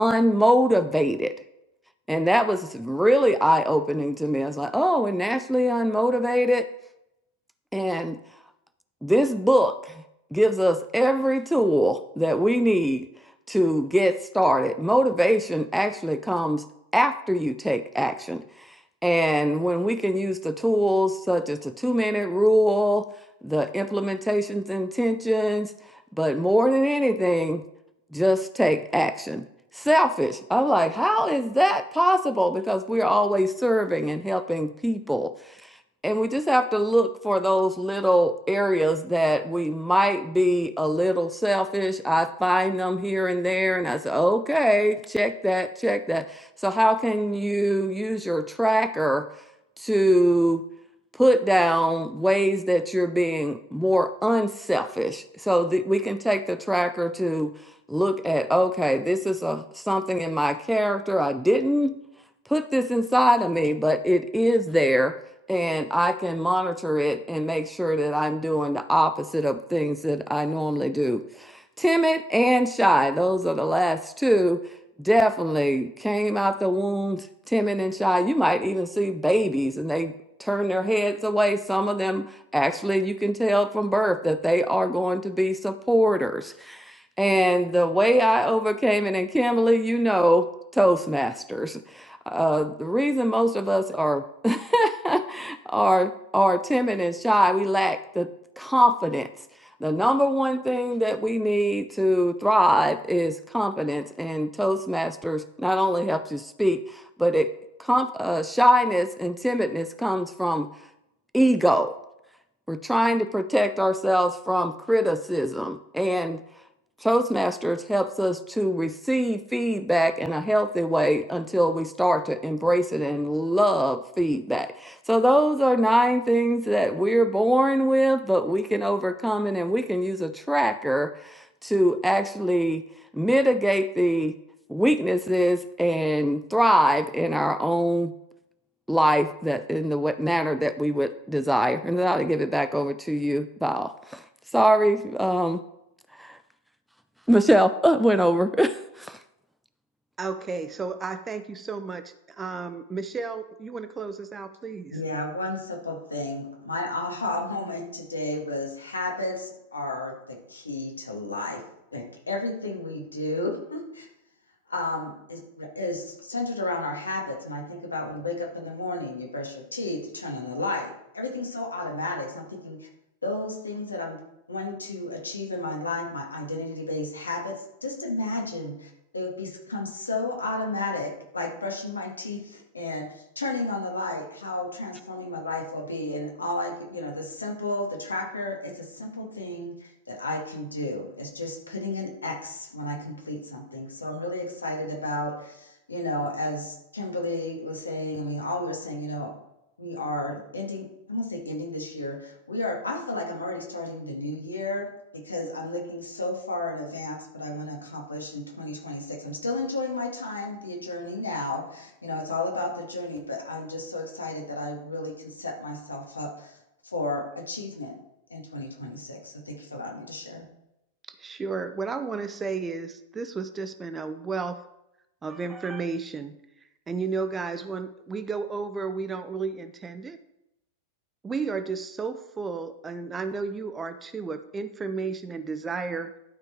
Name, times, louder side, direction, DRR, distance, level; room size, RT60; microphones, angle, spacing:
voice 1, 0.0-1.4 2.1-6.7 7.7-8.2 9.0-10.0 10.3-13.1 13.5-16.6 16.9-18.7 19.0-23.1 23.4-25.7 26.2-27.6 28.1-29.4 29.7-35.7 36.0-49.3 49.8-50.6 51.2-57.5 57.9-62.0 62.5-65.2 65.5-74.6 75.0-80.1 80.4-90.5 90.7-98.3 98.6-99.3 99.8-107.5 107.8-110.7 111.3-111.9 112.7-116.4 117.0-132.8 133.1-134.3 134.7-138.1 138.9-144.2 144.5-145.6 146.2-146.4 147.3-149.2, equal, ahead, 10 dB, 0.4 m, -23 dB
voice 2, 150.2-155.0 221.1-224.6 225.2-226.3 226.9-230.2 231.2-236.1, right 4 dB, 15° right, 9 dB, 0.8 m, -33 dB
voice 3, 154.9-161.6 161.9-164.1 164.7-172.9 173.2-174.2 174.5-199.3 199.8-204.9 205.2-216.6 216.8-218.0 218.3-220.4, left 2 dB, 75° left, 1 dB, 1.9 m, -32 dB
12.0 x 5.1 x 4.5 m, 0.86 s
figure-of-eight pair, 90°, 0 cm